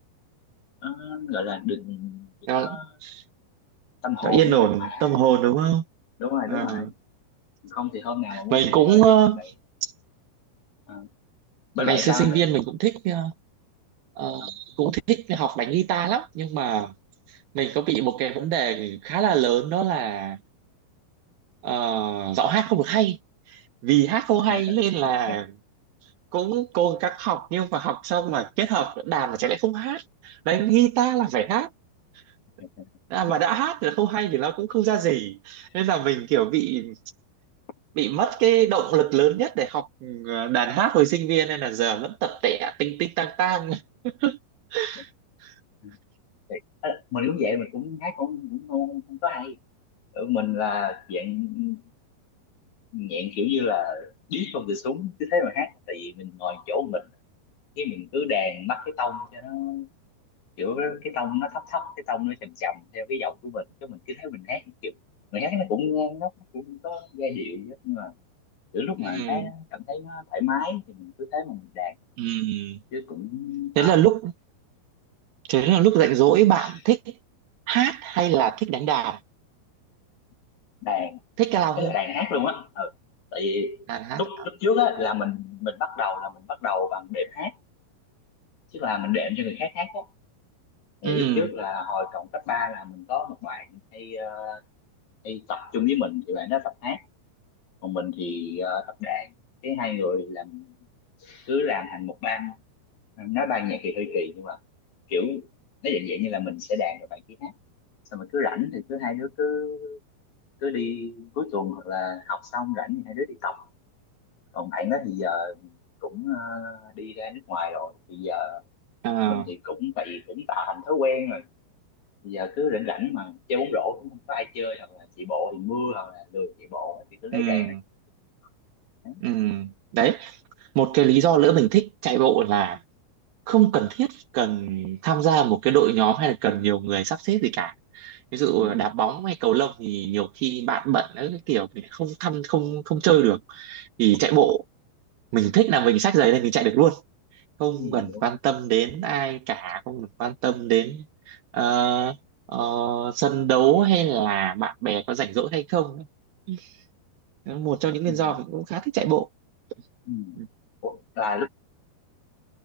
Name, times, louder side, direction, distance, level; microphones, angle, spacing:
voice 1, 0.8-2.3 2.6-2.9 4.0-5.1 6.2-6.9 7.6-9.5 10.9-11.1 11.7-12.4 14.4-14.5 24.5-24.8 25.3-25.4 32.6-32.9 33.3-33.4 45.0-45.1 45.8-46.0 46.5-49.6 50.1-51.8 52.9-57.1 57.8-59.9 60.6-64.9 65.3-68.1 68.7-71.9 72.9-74.0 76.6-76.7 80.8-81.2 81.8-82.9 83.3-83.8 84.2-87.6 88.7-90.1 91.0-93.7 93.9-94.6 95.2-97.0 97.8-99.3 99.6-100.7 101.2-102.6 103.2-104.6 105.1-105.5 105.8-107.5 108.1-110.0 110.6-113.6 114.5-115.7 116.0-118.6 119.3-121.5 122.2-127.8 129.0-129.2 138.6-138.8 147.8-148.3 158.1-158.4 160.1-160.4 160.8-161.5, left 6 dB, 50° left, 3.4 m, -29 dB
voice 2, 2.5-3.2 4.2-5.8 6.5-6.9 8.5-9.4 11.8-13.3 14.2-16.9 17.6-20.4 21.6-23.2 23.5-25.5 26.3-31.7 33.1-37.0 38.0-43.8 44.2-44.4 44.7-45.1 45.4-45.5 69.1-69.5 72.2-72.8 73.8-74.3 75.5-77.0 77.7-79.2 81.4-81.9 83.9-84.2 91.0-91.5 119.0-119.5 127.3-127.8 129.2-130.4 130.8-132.8 133.5-144.6 145.3-147.0 147.6-152.2 152.5-156.1 156.5-156.7 157.5-159.3 160.4-160.5, right 12 dB, 70° right, 2.9 m, -23 dB
omnidirectional pair, 4.6 m